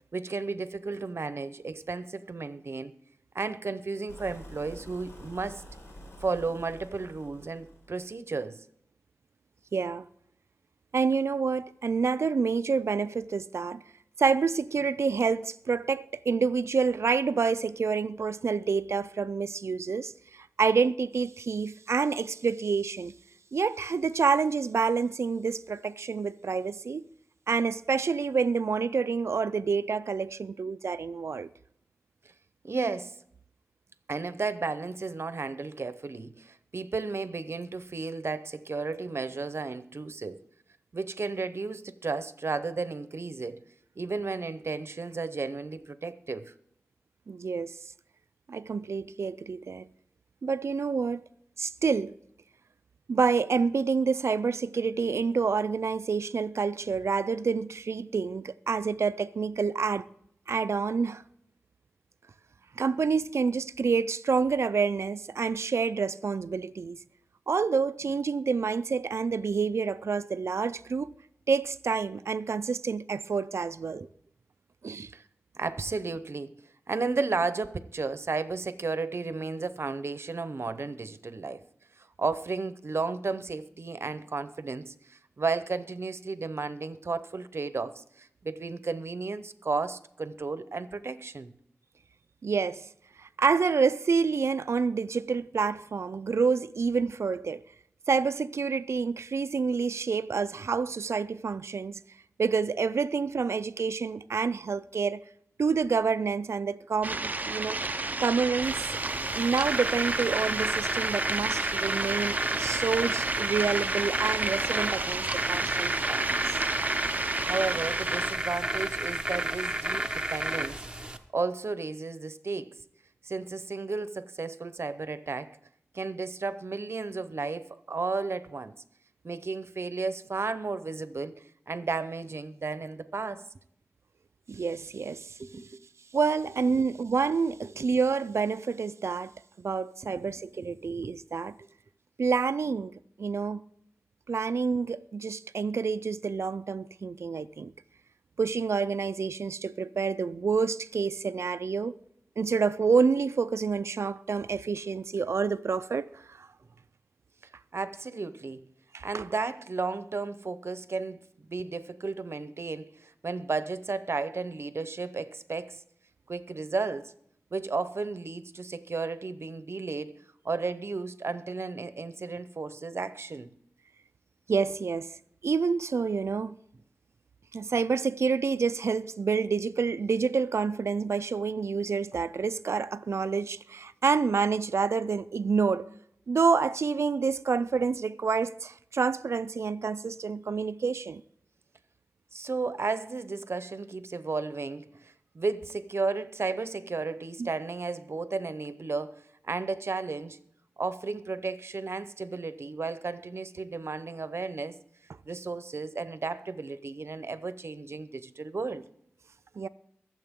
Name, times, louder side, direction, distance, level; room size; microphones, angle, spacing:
voice 1, 0.1-2.9 3.3-5.6 6.2-8.6 32.6-33.2 34.1-40.4 40.9-43.6 44.0-46.5 74.0-74.1 75.1-75.2 75.6-76.5 76.9-81.6 82.0-91.5 117.5-120.8 121.3-122.8 123.2-125.6 125.9-128.7 129.2-133.5 135.4-135.8 136.7-136.9 137.7-137.9 140.3-140.4 140.9-141.1 157.7-158.6 159.0-165.8 166.3-167.1 167.5-170.2 170.4-173.5 192.3-200.4 200.8-204.8 205.2-208.8, right 4 dB, 65° right, 0.8 m, -33 dB
sound 1, 4.1-8.1, equal, 85° left, 3.8 m, -48 dB
voice 2, 9.7-10.0 10.9-13.8 14.2-23.1 23.5-27.1 27.5-31.5 47.3-47.7 48.5-49.9 50.4-51.3 51.6-52.1 53.1-60.1 60.5-61.2 62.8-67.0 67.5-71.1 71.5-74.1 74.8-75.1 92.4-92.9 93.2-97.6 98.1-102.0 102.4-105.2 105.6-107.8 108.2-108.9 109.4-116.2 116.5-116.6 134.5-135.4 136.1-139.3 139.6-141.6 142.2-143.6 144.3-147.7 148.4-151.9 152.4-156.5 158.9-159.2 174.5-175.1 175.4-176.5 177.5-185.9 186.3-191.2 197.4-197.5 209.6-209.7, right 5 dB, 85° right, 0.4 m, -28 dB
sound 2, 107.0-118.4, right 2 dB, 35° right, 0.6 m, -32 dB
sound 3, 108.6-121.2, right 1 dB, 20° right, 1.1 m, -31 dB
23.0 x 7.7 x 3.7 m
cardioid pair, 50°, 5 cm